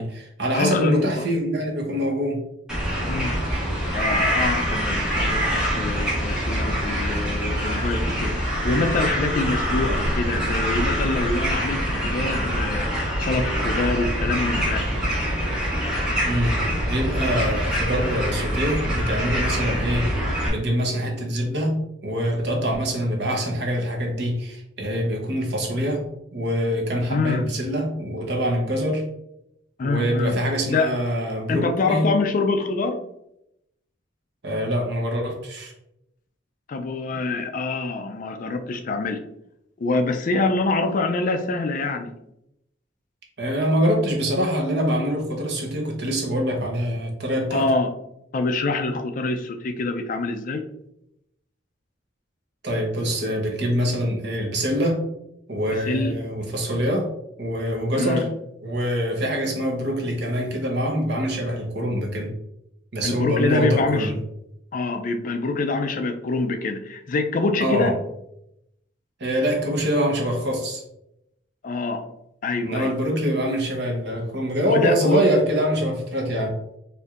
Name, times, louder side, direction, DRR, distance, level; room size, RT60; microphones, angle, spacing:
voice 1, 0.0-2.4 16.3-16.6 16.9-20.1 20.5-21.7 22.0-26.0 26.3-29.0 29.8-32.0 34.4-35.7 43.4-47.7 52.6-55.0 55.5-57.1 57.4-58.3 58.6-62.3 62.9-64.2 67.6-67.9 69.2-70.8 72.6-76.5, equal, 60° right, 1 dB, 0.9 m, -24 dB
voice 2, 0.5-1.2 3.1-3.4 3.9-14.9 27.1-27.5 29.8-30.4 30.7-30.9 31.5-33.0 36.7-39.2 39.8-42.1 47.5-47.9 48.3-50.7 55.7-56.2 57.9-58.2 63.0-64.1 64.7-67.9 71.6-72.0 72.4-72.9 74.6-75.3, left 3 dB, 45° left, 6 dB, 0.4 m, -25 dB
sound 1, 2.7-20.5, equal, 5° right, 1.0 m, -25 dB
4.4 x 2.6 x 2.4 m, 0.80 s
head